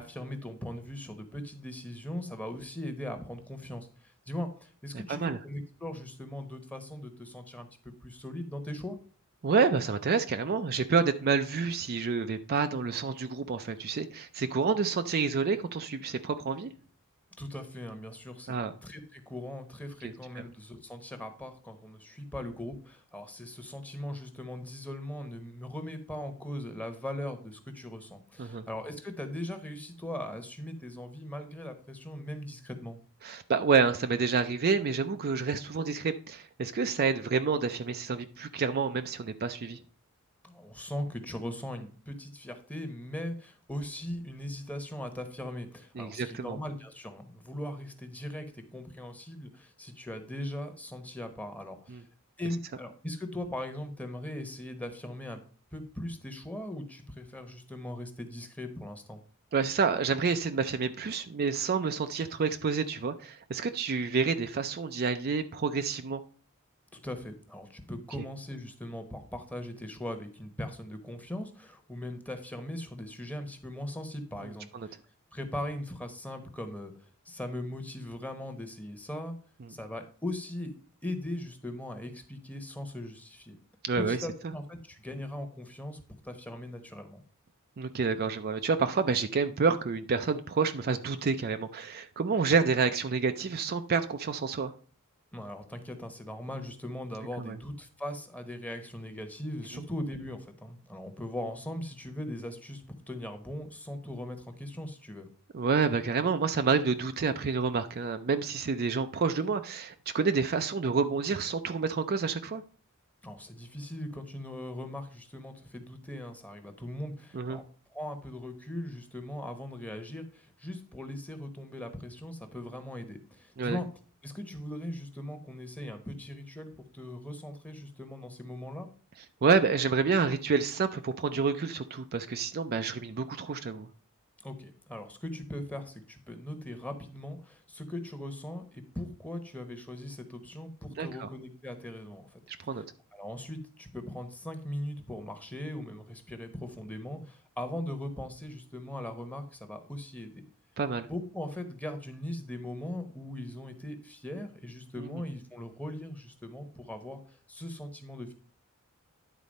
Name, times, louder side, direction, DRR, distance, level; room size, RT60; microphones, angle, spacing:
voice 1, 0.0-9.0 17.4-18.5 18.8-33.0 40.4-52.0 52.4-55.4 55.7-59.2 66.9-75.0 75.3-79.3 79.7-80.7 81.0-83.6 84.0-87.2 95.3-105.3 113.2-117.6 117.9-123.9 124.2-128.9 134.4-142.8 143.1-150.4 151.0-158.3, left 1 dB, 5° left, 6 dB, 1.0 m, -40 dB
voice 2, 4.9-5.4 9.4-16.7 18.5-18.7 20.0-20.4 28.4-28.6 33.2-39.8 46.0-46.6 51.9-52.0 59.5-66.2 74.7-74.9 83.8-84.2 87.8-94.7 97.4-97.6 105.5-112.6 117.3-117.6 123.6-123.8 129.4-133.9 141.0-141.3 142.7-142.8 150.8-151.1 155.0-155.2, right 5 dB, 45° right, 8 dB, 0.4 m, -28 dB
10.0 x 4.1 x 5.2 m, 0.42 s
head